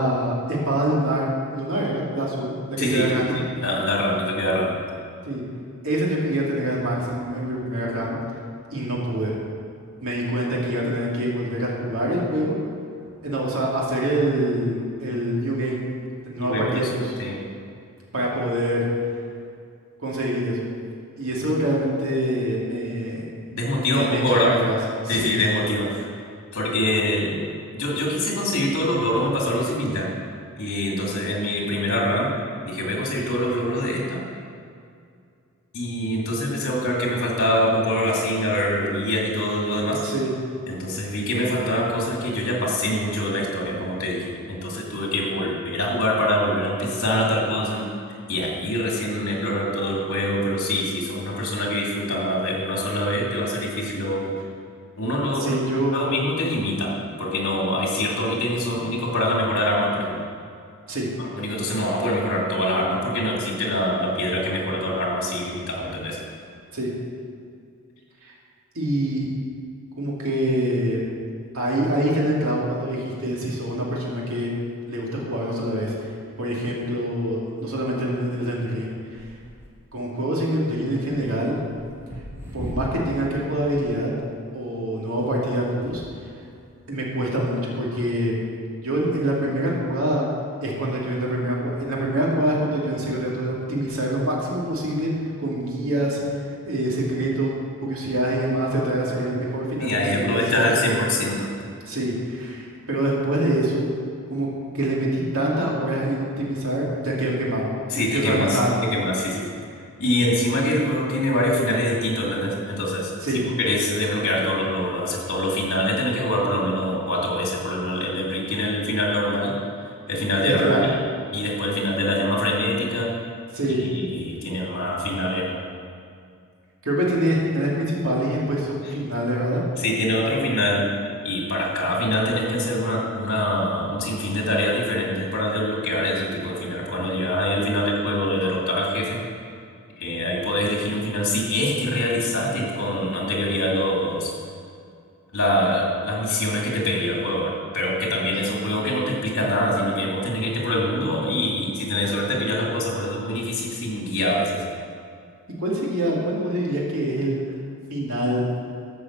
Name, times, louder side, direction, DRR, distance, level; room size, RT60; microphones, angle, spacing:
voice 1, 0.0-3.4 5.3-5.4 5.8-8.2 8.7-9.4 10.0-12.6 13.2-15.8 16.2-17.1 18.1-18.9 20.0-20.7 21.2-23.3 23.9-24.8 25.0-25.4 40.0-40.3 55.4-56.0 60.9-61.1 66.7-66.9 68.2-68.3 68.7-69.3 70.0-71.0 71.5-74.5 74.9-75.9 76.4-78.9 79.9-81.6 82.5-84.1 84.5-86.0 86.9-88.3 88.8-90.2 90.6-95.1 95.4-96.2 96.6-97.5 97.8-100.9 101.9-103.9 104.3-104.5 104.7-108.9 113.2-113.4 120.4-120.9 123.5-123.8 126.8-129.6 148.3-148.4 155.6-157.4 157.9-158.5, right 1 dB, 65° right, -4 dB, 2.8 m, -25 dB
voice 2, 2.8-3.1 3.3-4.8 16.4-16.9 17.2-17.4 23.5-24.5 25.1-26.1 26.5-27.4 27.7-30.1 30.6-32.3 32.6-34.2 35.7-40.0 40.7-47.9 48.3-54.3 55.0-55.6 55.9-56.9 57.2-60.2 61.2-66.2 99.8-101.5 107.9-109.5 110.0-119.5 119.8-120.7 121.3-123.1 123.7-125.6 129.8-130.9 131.2-139.2 140.0-144.3 145.3-154.6, left 1 dB, 65° left, -2 dB, 2.8 m, -24 dB
sound 1, 79.2-79.9 80.7-83.2 83.6-84.0 85.1-86.3 87.2-87.3, equal, 10° right, 1.8 m, -38 dB
13.0 x 5.6 x 7.5 m, 2.3 s
head